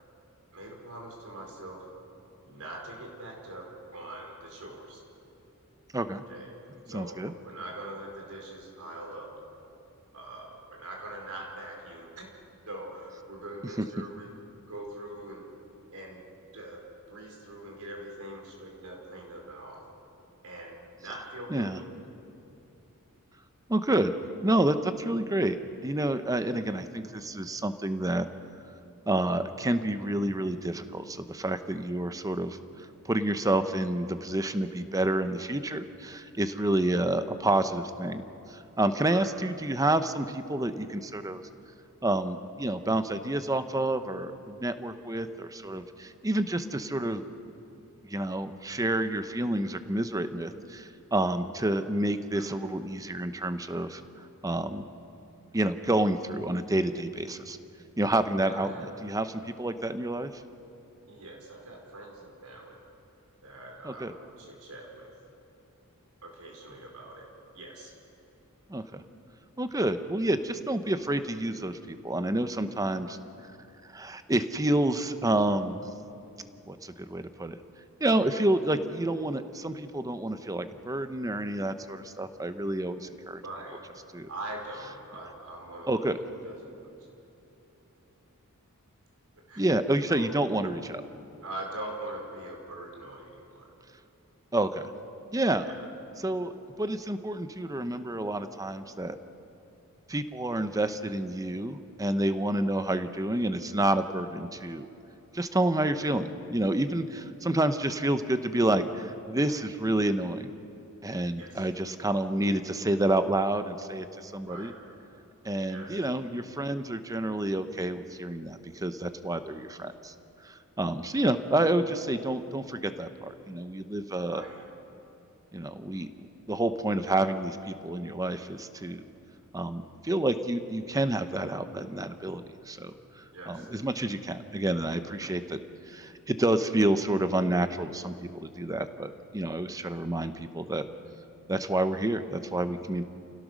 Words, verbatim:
Made a promise to myself not to get backed up on the chores. Okay. Okay. Sounds good. So we're not gonna let the dishes pile up. Uh, we're not gonna not vacuum. No, we're gonna make sure we go through and and uh, breeze through and get everything straightened up, cleaned up, and all, and not feel Yeah. guilty. Oh, good. No, that that's really great. You know, uh, and again, I think this is something that uh, can be really, really difficult. So the fact that you are sort of putting yourself in the position to be better in the future is really a, a positive thing. Um, can I ask you, do you have some people that you can sort of, um, you know, bounce ideas off of or network with, or sort of even just to sort of, you know, share your feelings or commiserate with, um, to make this a little easier in terms of, um, you know, going through on a day-to-day basis, you know, having that outlet. Do you have some people like that in your life? Yes, I've had friends and family that Oh, good. uh, chit chat with occasionally about it. Yes. Okay. Well, good. Well, yeah, just don't be afraid to use those people. And I know sometimes it feels, um, what's a good way to put it? You know, it feels like you don't want to, some people don't want to feel like a burden or any of that sort of stuff. I really always encourage people Right. just to, I don't. I, I'm one of oh, those people that good. doesn't want to. Yeah. Oh, you say you don't want to reach out. I don't want to be a burden on anyone. Okay. Yeah. So, but it's important too to remember a lot of times that people are invested in you and they want to know how you're doing, and it's not a burden to just tell them how you're feeling. You know, even sometimes it just feels good to be like, this is really annoying. And I Yes. just kind of needed to say that out loud and say it to somebody. Right. And, you Yes. know, your friends are generally okay with hearing that because that's why they're your friends. Um, so, you know, I would just say don't don't forget that part. You know, we live uh, Right. you know, we the whole point of having these people in your life is to um, feel like you you can have that outlet and that ability. So um, Yes. as much as you can. Again, and I appreciate that it does feel sort of unnatural to some people to do that, but you know, I always try to remind people that that's why we're here. That's why we communicate.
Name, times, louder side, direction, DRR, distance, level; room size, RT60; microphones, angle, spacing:
voice 1, 0.5-1.9 2.4-5.0 6.1-6.5 6.8-9.3 10.1-12.3 12.7-14.3 14.7-15.5 15.9-16.2 16.5-16.8 17.1-19.8 20.4-21.7 39.1-39.3 52.3-52.5 58.4-58.9 61.1-62.8 63.4-65.1 66.2-67.3 67.5-67.9 73.0-73.1 83.4-83.8 84.3-86.2 86.4-86.9 89.5-89.6 90.1-90.3 91.4-93.7 95.6-95.9 111.4-111.7 114.5-114.7 115.7-115.9 124.3-124.6 133.3-133.7, right 1 dB, 75° right, 0 dB, 4.9 m, -42 dB
voice 2, 6.9-7.3 13.8-13.9 21.5-21.8 23.7-24.1 24.4-25.6 25.8-28.3 29.1-32.6 33.0-38.2 38.5-41.4 42.0-47.2 48.1-54.9 55.5-57.6 58.0-60.4 63.8-64.1 68.7-69.0 69.6-73.2 73.9-75.8 76.7-77.6 78.0-83.4 84.1-84.3 85.9-86.2 89.6-91.0 94.5-94.9 95.3-95.7 96.2-96.5 96.8-99.2 100.1-104.9 105.3-110.5 111.0-114.7 115.4-120.1 120.4-124.4 125.5-126.1 126.5-129.0 129.5-135.6 135.9-140.8 141.5-143.0, right 1 dB, 15° right, 10 dB, 0.9 m, -29 dB
29.0 x 17.5 x 6.3 m, 2.9 s
head